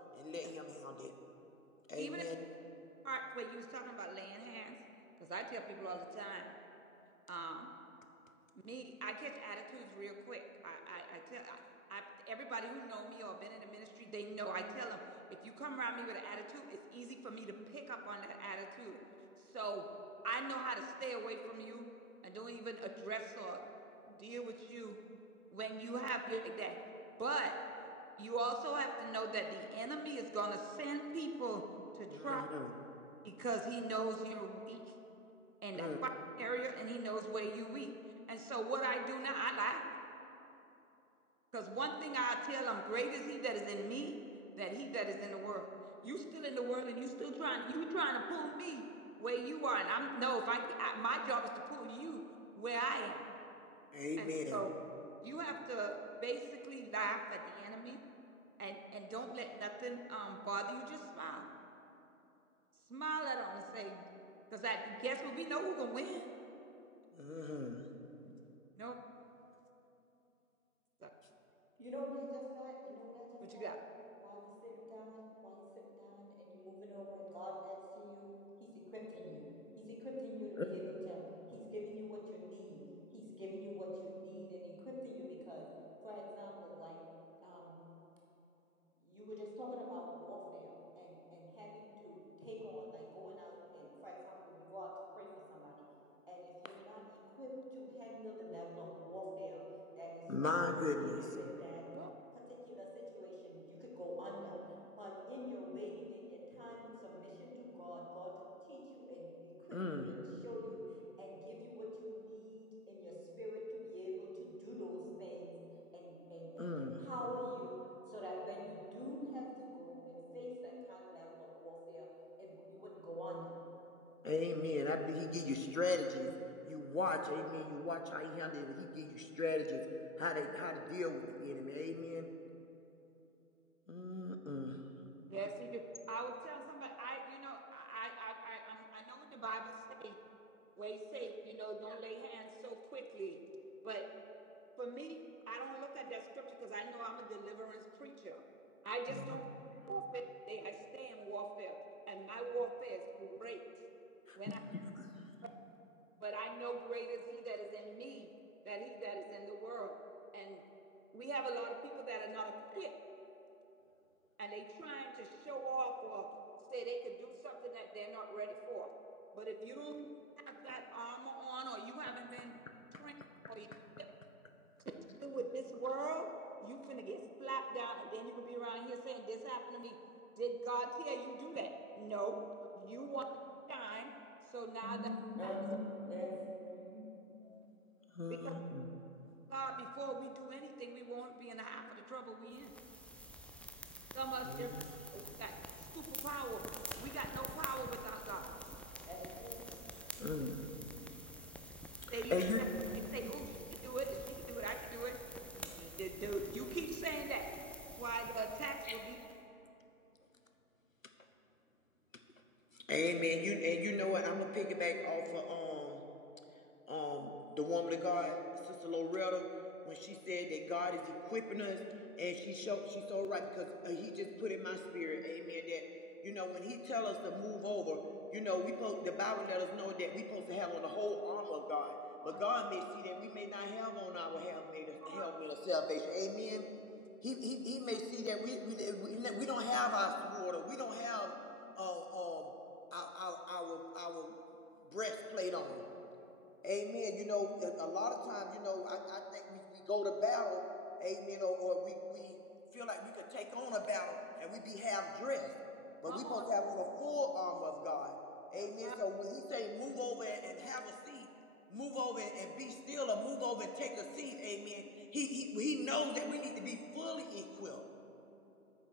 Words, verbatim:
and let him handle it. Amen. Even if, all right, wait, you was talking about laying hands, because I tell people all the time, um, me, I catch attitudes real quick. I, I, I tell, I, I, everybody who know me or been in the ministry, they know I tell them, if you come around me with an attitude, it's easy for me to pick up on that attitude. So I know how to stay away from you. I don't even address or deal with you when you have your like that. But you also have to know that the enemy is going to send people to try mm-hmm. because he knows you're weak in that mm-hmm. area, and he knows where you're weak. And so what I do now, I laugh. Because one thing I tell them, great is he that is in me than he that is in the world. You still in the world, and you still trying, you trying to pull me where you are. And I'm, no, if I, I my job is to pull you where I am. Amen. And so you have to basically laugh at the enemy and, and don't let nothing um, bother you. Just smile. Smile at them and say, because I guess what we know who's going to win. Mm-hmm. Nope. So, you know what you just got? You know what, what you got? While you sit down, while you sit down and you're moving over and God adds to you, he's equipping you. He's equipping you to be able to tell. He's giving you what you need. He's giving you what you need and equipping you because, for example, like, um, you were just talking about warfare and, and having to take on, like going out and, for example, you go out to pray for somebody. And if you're not equipped to handle the level of warfare that is my goodness in that particular situation, you could go under. But in your waiting, in your time of submission to God, God will teach you and equip mm. you and show you and give you what you need in your spirit to be able to do those things and, and mm. empower you so that when you do have to go and face that kind of level of warfare, it, you wouldn't go under. Amen. I think he give you strategies. You watch, amen. You watch how he handles it. He give you strategies how to how to deal with the enemy. Amen. Mm-mm. Yes, he do. I would tell somebody. I, you know, I, I, I, I know what the Bible says. Where he say, you know, don't lay hands so quickly. But for me, I don't look at that scripture because I know I'm a deliverance preacher. I just don't warfare. I stay in warfare, and my warfare is great. When I, but I know great is he that is in me than he that is in the world. And we have a lot of people that are not equipped, and they trying to show off or say they could do something that they're not ready for. But if you don't have that armor on, or you haven't been trained, or you to do with this world, you finna get slapped down, and then you can be around here saying, "This happened to me." Did God tell you to do that? No. You want to shine. So now that because God, before we do anything, we won't be in the half of the trouble we in. Some of us just got superpower. We got no power without God. Mm. They, hey, you, they say, "Oh, she can do it. She can do it. I can do it." You keep saying that. Why the attacks will be. Amen. You and you know what? I'm gonna piggyback off of um um the woman of God, Sister Loretta, when she said that God is equipping us, and she showed she's so right because uh, he just put in my spirit, amen, that you know when he tell us to move over, you know we post, the Bible let us know that we supposed to have on the whole armor of God, but God may see that we may not have on our helmet helmet of salvation, amen. He he he may see that we we, we don't have our sword, or we don't have uh um. Our, our, our, our breastplate on. Amen. You know, a lot of times, you know, I, I think we, we go to battle, amen, or, or we, we feel like we could take on a battle and we be half dressed. But we supposed to have on the full armor of God. Amen. So when he say move over and have a seat, move over and be still, or move over and take a seat, amen, he, he, he knows that we need to be fully equipped.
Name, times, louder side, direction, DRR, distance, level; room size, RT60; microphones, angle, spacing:
voice 1, 0.1-1.1 1.9-2.4 32.1-32.7 35.7-36.0 53.9-54.6 67.1-67.8 80.6-80.7 100.3-101.2 109.7-110.1 116.6-117.0 124.2-126.3 126.7-129.8 130.2-132.3 133.9-134.8 149.1-149.4 154.3-154.5 154.9-155.2 172.9-173.0 188.1-188.9 194.4-194.9 200.2-200.6 202.0-202.6 208.9-209.0 212.9-216.0 216.9-218.4 218.6-219.5 219.9-221.8 222.2-225.8 226.2-228.0 228.3-232.0 232.2-236.7 237.2-241.3 241.8-242.5 242.9-244.3 244.9-245.8 246.6-250.6 251.0-252.4 252.7-255.5 256.0-258.1 258.5-261.3 261.7-267.8, left 2 dB, 60° left, 6 dB, 0.9 m, -39 dB
voice 2, 3.0-4.8 5.2-6.5 7.3-7.7 8.5-11.6 11.9-15.0 15.4-19.0 19.5-19.8 20.2-21.9 22.2-23.6 24.0-25.0 25.5-26.8 27.2-27.5 28.2-31.6 31.9-32.4 33.2-34.8 35.6-36.1 36.4-38.0 38.3-39.8 41.5-44.2 44.6-45.7 46.0-48.8 49.2-52.2 52.5-53.2 54.2-54.7 55.2-58.0 58.6-61.5 62.9-64.1 64.5-66.3 68.2-68.3 68.8-69.0 71.0-71.1 73.4-73.8 101.9-102.1 135.3-139.7 140.0-140.2 140.8-143.4 143.8-144.1 144.8-148.4 148.8-149.4 149.9-151.8 152.1-153.6 154.4-154.6 156.2-158.3 158.6-159.9 160.3-160.6 161.1-162.9 164.4-166.3 166.7-168.9 169.3-170.1 170.5-172.6 173.0-173.1 173.5-173.7 174.0-174.1 174.9-176.3 176.6-180.0 180.4-182.4 182.8-183.3 183.7-184.1 184.5-185.0 185.4-185.5 188.4-188.5 189.5-192.7 194.1-194.7 195.1-196.6 197.0-198.6 202.1-202.3 203.1-203.6 203.8-205.2 205.5-207.5 208.0-209.2 232.2-232.4 235.0-235.3 256.1-256.4 258.5-259.0, right 3 dB, 75° right, 6 dB, 0.9 m, -42 dB
voice 3, 71.8-73.7 74.2-78.3 78.6-79.4 79.8-81.2 81.5-82.8 83.1-85.7 86.0-87.0 87.4-87.7 89.0-95.7 96.3-99.6 100.0-101.8 102.3-108.3 108.7-115.5 115.9-117.7 118.1-122.1 122.4-123.5 184.8-185.1 185.3-186.3 186.7-187.0 199.1-199.6, equal, 35° right, -4 dB, 1.5 m, -47 dB
sound 1, 192.6-209.4, right 1 dB, 5° left, 0.3 m, -50 dB
8.7 x 6.2 x 6.2 m, 3.0 s
figure-of-eight pair, 175°, 44 cm